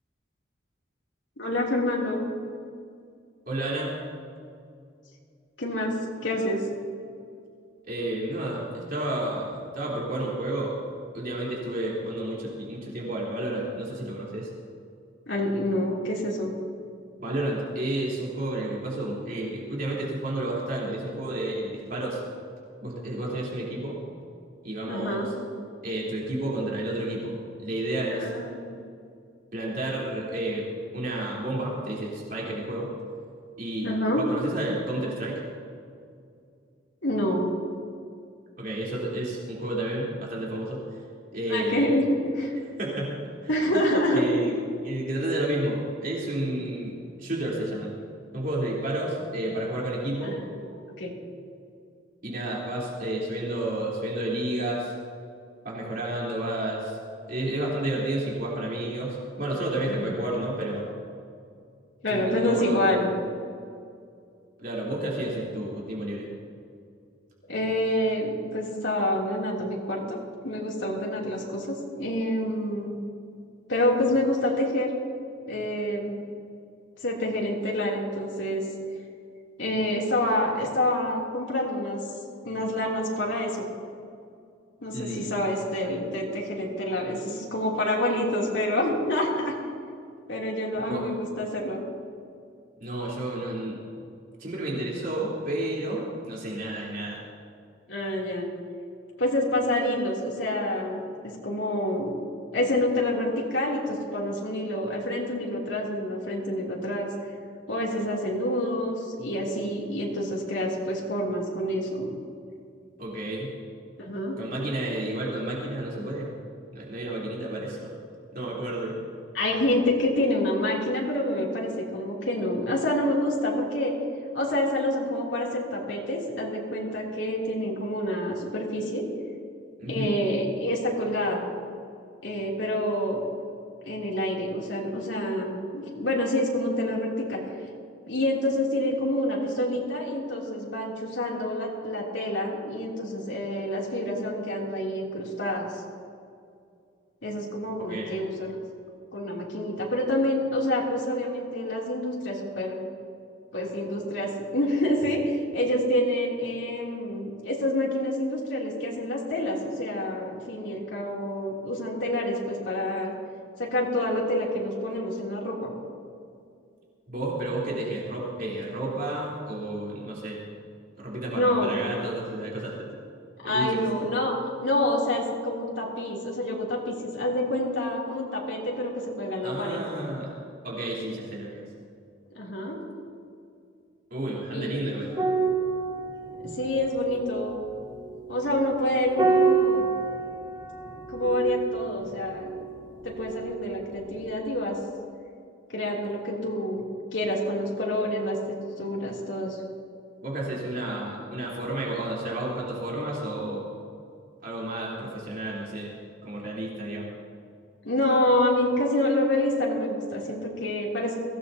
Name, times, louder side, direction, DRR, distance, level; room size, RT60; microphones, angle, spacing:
voice 1, 1.4-2.3 5.6-5.9 6.2-6.6 15.3-16.5 24.9-25.3 28.1-28.8 33.8-34.2 37.0-37.5 41.5-42.0 42.3-42.5 43.5-44.2 50.2-51.1 59.8-60.2 62.0-63.1 67.5-70.2 70.4-72.9 73.7-74.9 75.5-76.1 77.0-78.6 79.6-82.0 82.4-83.7 84.8-89.6 90.3-91.8 97.9-98.5 99.2-102.2 102.5-107.1 107.7-112.1 114.0-114.4 119.3-123.9 124.3-129.0 129.9-131.4 132.2-133.2 133.8-137.4 138.1-145.7 147.2-148.6 149.1-152.8 153.5-163.1 163.6-165.7 171.3-171.8 173.4-174.4 174.6-179.8 182.3-182.8 184.5-184.9 186.6-187.5 188.3-189.9 191.1-192.5 193.0-194.8 195.7-196.9 197.1-198.4 198.8-199.6 207.8-211.1, left 1 dB, 80° left, -3 dB, 3.0 m, -27 dB
voice 2, 3.5-4.0 7.8-10.7 11.1-14.5 17.2-22.2 22.8-24.0 24.6-25.3 25.8-27.3 27.6-28.3 29.5-30.7 30.9-32.9 33.6-35.4 38.6-40.8 41.3-41.9 42.8-43.1 43.4-43.8 44.1-44.5 44.8-48.0 48.3-50.4 52.2-54.9 55.6-57.0 57.3-60.8 62.1-63.1 64.6-66.3 84.9-85.3 90.9-91.0 92.8-93.8 94.4-97.2 113.0-113.6 114.4-116.3 116.7-117.9 118.3-119.0 129.8-130.2 147.8-148.1 167.1-170.4 171.0-172.8 173.4-173.8 179.4-180.3 180.6-181.6 184.1-185.1 200.2-203.6 204.4-205.9 206.2-207.1, right 1 dB, 50° right, -6 dB, 3.7 m, -31 dB
sound 1, 185.1-193.8 194.1-194.4, right 4 dB, 25° right, 3.2 m, -28 dB
22.5 x 17.0 x 2.8 m, 2.3 s
head